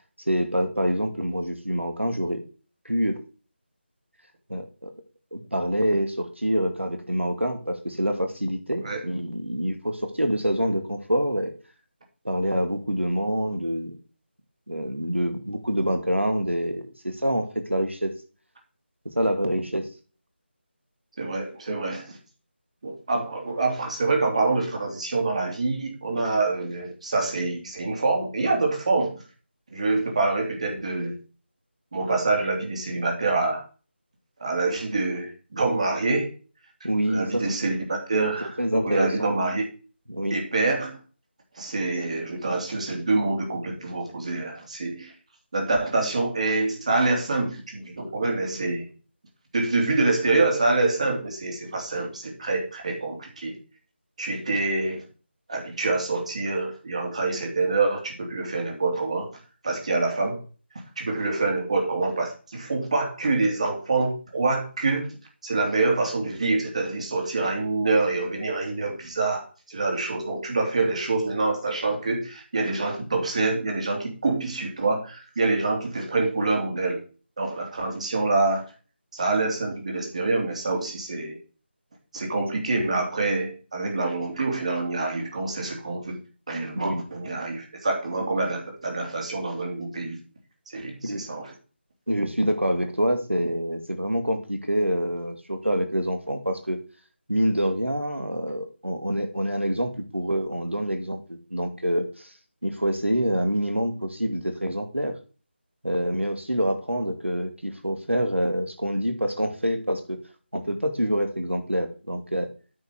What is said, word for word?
C'est par, par exemple, moi je suis marocain, j'aurais pu euh, parler, sortir qu'avec les Marocains parce que c'est la facilité. Ouais. Il, il faut sortir de sa zone de confort et parler à beaucoup de monde, de, de, de beaucoup de background. Et c'est ça en fait la richesse. C'est ça la vraie richesse. C'est vrai, c'est vrai. Bon, après, c'est vrai qu'en parlant de transition dans la vie, on a euh, ça, c'est c'est une forme. Et il y a d'autres formes. Je te parlerai peut-être de mon passage de la vie des célibataires à, à la vie de d'homme marié. Oui, la vie ça, des célibataires, donc la vie d'homme marié oui. et père. C'est, je te rassure, c'est deux mondes complètement opposés. C'est l'adaptation et ça a l'air simple. Tu tu comprends, mais c'est de, de vue de l'extérieur, ça a l'air simple, mais c'est c'est pas simple. C'est très très compliqué. Tu étais habitué à sortir et rentrer à une certaine heure, tu peux plus le faire n'importe comment parce qu'il y a la femme. Tu peux plus le faire n'importe comment parce qu'il faut pas que les enfants croient que c'est la meilleure façon de vivre, c'est-à-dire sortir à une heure et revenir à une heure bizarre, ce genre de choses. Donc tu dois faire les choses maintenant en sachant que il y a des gens qui t'observent, il y a des gens qui copient sur toi, il y a des gens qui te prennent pour leur modèle. Donc la transition là, ça a l'air simple de l'extérieur, mais ça aussi c'est c'est compliqué. Mais après, avec la volonté, au final, on y arrive. Quand on sait ce qu'on veut réellement, on y arrive. Exactement comme l'adaptation dans un nouveau pays. C'est c'est ça en fait. Je suis d'accord avec toi, c'est c'est vraiment compliqué, euh, surtout avec les enfants, parce que mine de rien, euh, on, on est, on est un exemple pour eux, on donne l'exemple. Donc, euh, il faut essayer un minimum possible d'être exemplaire, euh, mais aussi leur apprendre que, qu'il faut faire euh, ce qu'on dit parce qu'on fait, parce qu'on ne peut pas toujours être exemplaire. Donc, euh,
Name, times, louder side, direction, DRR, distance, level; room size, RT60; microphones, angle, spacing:
voice 1, 0.3-2.4 2.8-3.2 4.5-4.9 5.3-11.5 12.2-14.0 14.7-18.1 19.1-19.9 36.8-37.4 38.4-39.3 40.1-40.4 86.8-87.0 91.0-91.2 92.1-96.8 97.3-102.3 102.6-105.2 105.8-110.2 110.5-112.5, equal, 85° right, 6 dB, 2.4 m, -26 dB
voice 2, 21.2-22.2 22.8-29.2 29.7-31.2 31.9-33.6 34.4-36.3 37.1-39.7 40.3-41.0 41.5-45.1 45.5-48.9 49.5-53.6 54.2-55.0 55.5-59.3 59.6-60.4 61.0-65.2 65.4-77.0 77.4-78.7 79.1-81.4 82.1-86.2 86.5-90.2 90.7-91.5, right 3 dB, 35° right, 1 dB, 3.0 m, -26 dB
9.3 x 5.6 x 6.4 m, 0.36 s
figure-of-eight pair, 160°, 6 cm